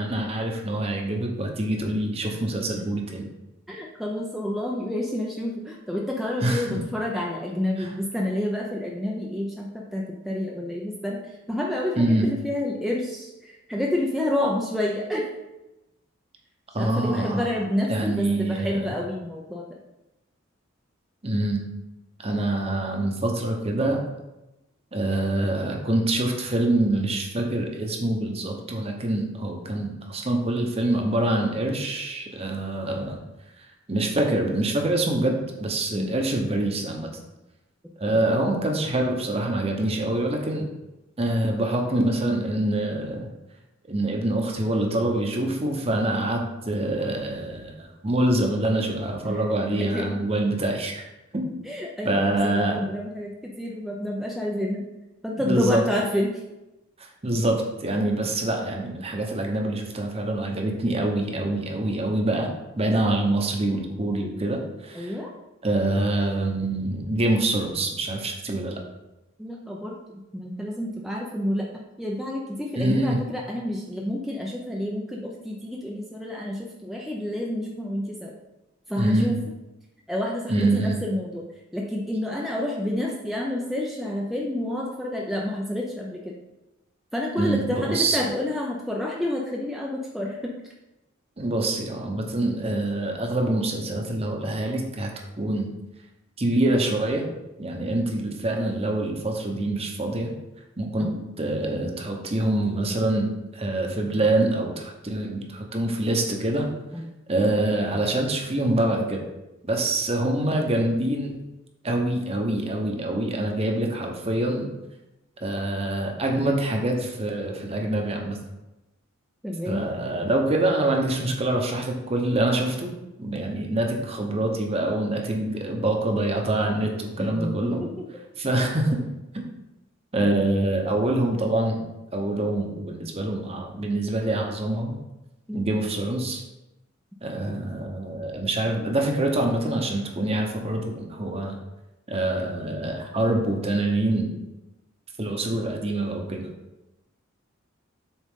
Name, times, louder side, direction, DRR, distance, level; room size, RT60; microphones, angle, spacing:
voice 1, 0.0-3.2 6.4-6.8 7.8-7.9 12.0-12.3 16.7-17.5 17.9-18.9 21.2-21.6 22.2-24.0 24.9-33.2 33.9-37.1 38.0-40.6 41.2-43.3 43.9-51.0 51.3-51.4 52.0-52.8 55.4-55.8 57.0-62.5 62.8-65.1 65.6-68.8 72.8-73.2 79.0-79.3 80.5-80.9 87.4-88.2 91.4-95.1 95.4-95.7 96.4-97.2 97.6-100.3 100.8-101.1 101.4-106.7 107.3-109.2 109.6-111.4 111.8-114.7 115.4-118.4 119.6-122.9 123.2-127.8 128.4-129.0 129.3-129.4 130.1-131.8 132.1-134.9 135.5-136.4 137.2-141.6 142.1-144.4 145.2-146.5, right 1 dB, 30° right, 2 dB, 0.9 m, -25 dB
voice 2, 3.7-15.3 16.8-19.6 35.9-36.1 38.1-38.3 49.2-49.4 49.7-50.2 51.6-54.9 55.2-56.4 64.9-65.3 69.4-78.4 78.9-79.4 80.1-81.4 81.7-86.3 87.1-90.5 101.0-101.2 106.9-107.0 119.4-119.9 127.2-127.9 135.5-135.6 137.4-137.6, left 1 dB, ahead, -3 dB, 0.5 m, -29 dB
7.3 x 3.9 x 3.7 m, 0.96 s
head